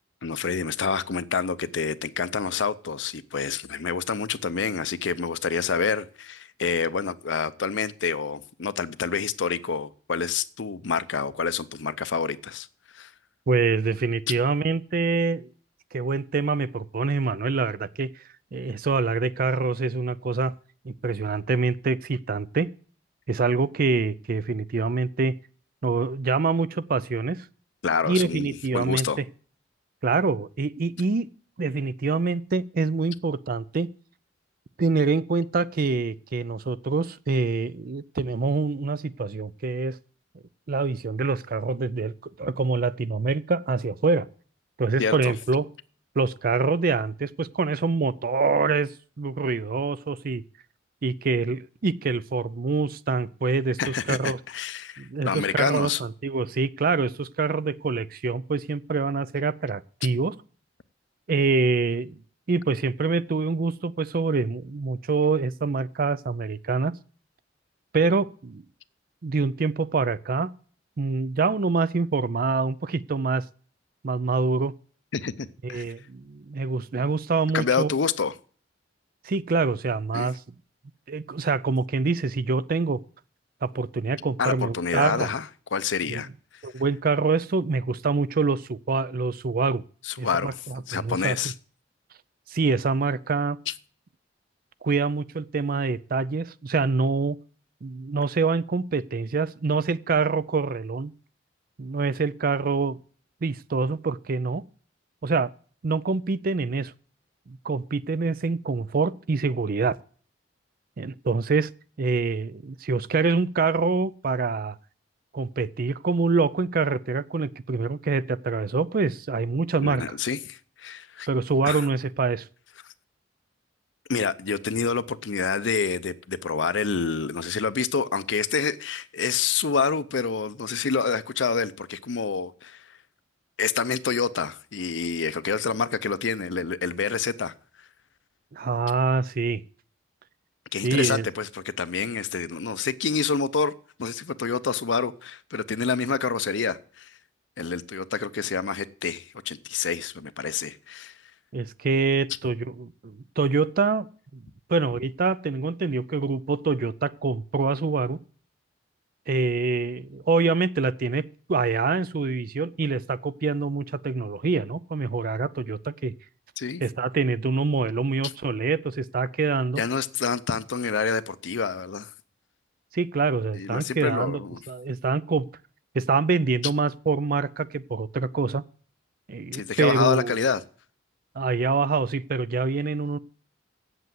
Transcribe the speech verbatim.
No, Freddy, me estabas comentando que te, te encantan los autos y pues me gustan mucho también, así que me gustaría saber, eh, bueno, actualmente o no, tal, tal vez histórico, ¿cuál es tu marca o cuáles son tus marcas favoritas? Pues definitivamente, qué buen tema me propone, Manuel. La verdad que eh, eso de hablar de carros es una cosa impresionantemente excitante. Es algo que, que definitivamente nos llama mucho pasiones Claro, y es un buen gusto. definitivamente, claro, y, y, y definitivamente es muy importante tener en cuenta que, que nosotros eh, tenemos un- una situación que es la visión de los carros desde el- como Latinoamérica hacia afuera. Entonces, por Cierto, ejemplo, los carros de antes, pues con esos motores ruidosos y, y que el, y que el Ford Mustang, pues de estos carros, de los estos carros americanos, antiguos, sí, claro, estos carros de colección, pues siempre van a ser atractivos eh, y pues siempre me tuve un gusto pues sobre mu- mucho estas marcas americanas, pero de un tiempo para acá, mm, ya uno más informado, un poquito más, más maduro, eh, me gus- me ha gustado ha cambiado tu mucho, gusto. sí, claro, o sea, ¿Mm? más, eh, o sea, como quien dice, si yo tengo la oportunidad de Ah, la comprarme un oportunidad, carro, ajá, ¿cuál sería? un un buen carro esto, me gusta mucho los, Suba- los Subaru, esa Subaru, marca japonesa, japonés. sí. Sí, esa marca cuida mucho el tema de detalles, o sea, no, no se va en competencias, no es el carro correlón, no es el carro vistoso, ¿por qué no? O sea, no compiten en eso, compiten es en confort y seguridad. Entonces, eh, si Oscar es un carro para competir como un loco en carretera con el que primero que se te atravesó, pues hay muchas marcas, Sí. pero Subaru no es para eso. Mira, yo he tenido la oportunidad de, de- de probar el, no sé si lo has visto, aunque este es Subaru, pero no sé si lo has escuchado de él, porque es como, es también Toyota y creo que es otra marca que lo tiene, el, el, el B R Z, Ah, sí, que es sí, interesante, es. pues, porque también, este, no, no sé quién hizo el motor, no sé si fue Toyota o Subaru, pero tiene la misma carrocería. El del Toyota creo que se llama G T ochenta y seis, me parece. Es que Toyo- Toyota, bueno, ahorita tengo entendido que el grupo Toyota compró a Subaru. Eh, obviamente la tiene allá en su división y le está copiando mucha tecnología, ¿no? Para mejorar a Toyota que Sí, estaba teniendo unos modelos muy obsoletos, se estaba ya quedando. no están tanto en el área deportiva, ¿verdad? Sí, claro, o sea, Y lo, estaban siempre quedando, lo, esta- estaban, comp- estaban vendiendo más por marca que por otra cosa. eh, siente que ha bajado la pero calidad. ahí ha bajado, sí, pero ya vienen unos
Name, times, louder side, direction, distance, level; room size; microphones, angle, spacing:
voice 1, 0.2-12.7 12.9-13.1 27.8-29.2 45.0-45.3 53.8-56.0 75.1-75.8 77.5-78.3 80.1-80.3 84.4-86.3 90.0-91.5 93.7-93.8 119.8-121.3 121.6-121.9 124.1-132.9 133.6-137.5 140.7-143.7 144.0-147.2 147.6-151.1 166.6-166.8 168.2-168.3 169.8-172.1 173.5-174.6 179.5-180.6, left 5 dB, 80° left, 0.6 m, -27 dB
voice 2, 13.5-15.5 15.9-18.1 18.5-20.5 20.8-22.7 23.3-25.3 25.8-27.4 28.1-29.1 30.0-31.3 31.6-33.9 34.8-40.0 40.7-44.3 44.8-45.7 46.2-48.9 49.2-50.4 51.0-53.8 54.1-54.4 55.0-60.3 61.3-62.2 62.5-66.9 67.9-68.6 69.2-70.5 71.0-73.4 74.0-74.7 75.6-77.9 79.2-80.4 81.1-83.0 83.6-85.3 86.1-86.2 86.6-89.8 90.2-91.4 92.5-93.6 94.8-97.4 97.8-101.1 101.8-103.0 103.4-104.6 105.2-105.5 105.8-106.9 107.5-110.0 111.0-111.7 112.0-114.8 115.3-120.0 121.3-122.4 138.5-139.6 140.8-141.3 151.5-154.1 154.3-154.4 154.7-158.2 159.3-166.1 166.8-169.8 172.9-174.4 174.7-175.5 175.9-178.6 179.3-180.3 181.4-183.2, right 4 dB, 50° right, 0.5 m, -25 dB
8.1 x 8.0 x 7.6 m
head